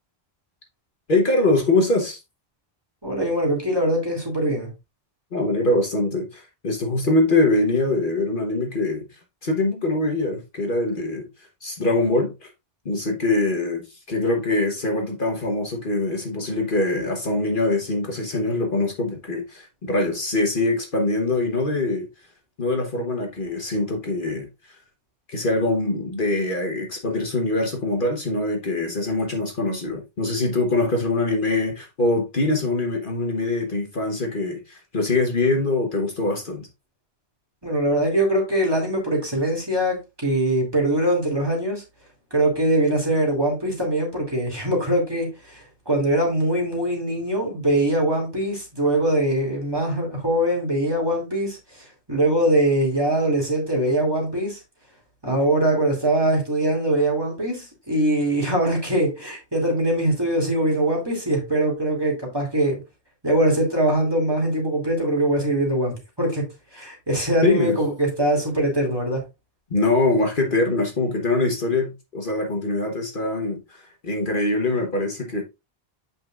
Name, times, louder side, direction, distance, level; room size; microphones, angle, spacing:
voice 1, 1.1-2.2 5.3-9.1 9.4-11.3 11.6-12.5 12.8-22.1 22.6-24.5 25.3-36.7 67.4-67.8 69.7-75.4, left 2 dB, 55° left, 1.3 m, -23 dB
voice 2, 3.0-4.7 37.6-41.8 42.3-51.6 52.1-54.6 55.2-62.8 63.2-66.4 66.7-69.2, right 1 dB, 20° right, 2.7 m, -22 dB
8.6 x 5.5 x 2.4 m
omnidirectional pair, 1.1 m